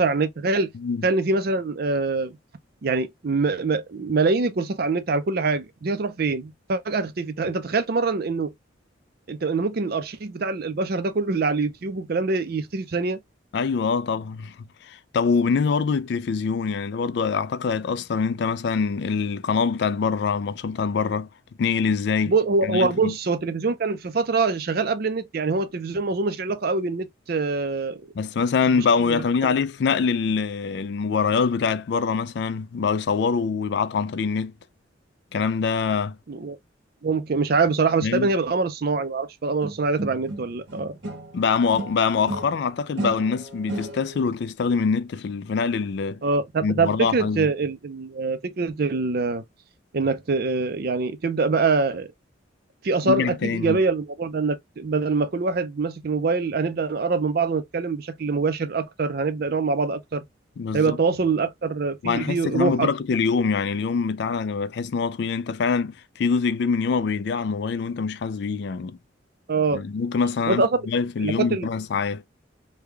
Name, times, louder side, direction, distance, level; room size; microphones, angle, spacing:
voice 1, 0.0-0.7 1.0-2.4 2.8-8.5 9.3-13.2 22.3-28.0 29.1-29.5 36.3-36.6 37.0-41.0 46.2-49.4 49.9-52.1 52.8-60.2 60.7-62.9 69.5-69.8 70.5-70.7 71.2-71.7, right 4 dB, 55° right, 0.5 m, -24 dB
voice 2, 0.7-1.1 13.5-14.6 14.8-21.3 21.6-22.3 22.6-23.1 28.2-34.5 35.3-36.2 38.0-38.3 41.3-46.2 46.6-47.5 53.0-53.8 60.6-61.0 62.0-69.0 69.7-72.2, left 5 dB, 60° left, 0.3 m, -24 dB
Guitar Fail, 39.6-41.4 41.7-44.3, right 1 dB, 70° right, 1.1 m, -34 dB
3.3 x 2.2 x 3.2 m
head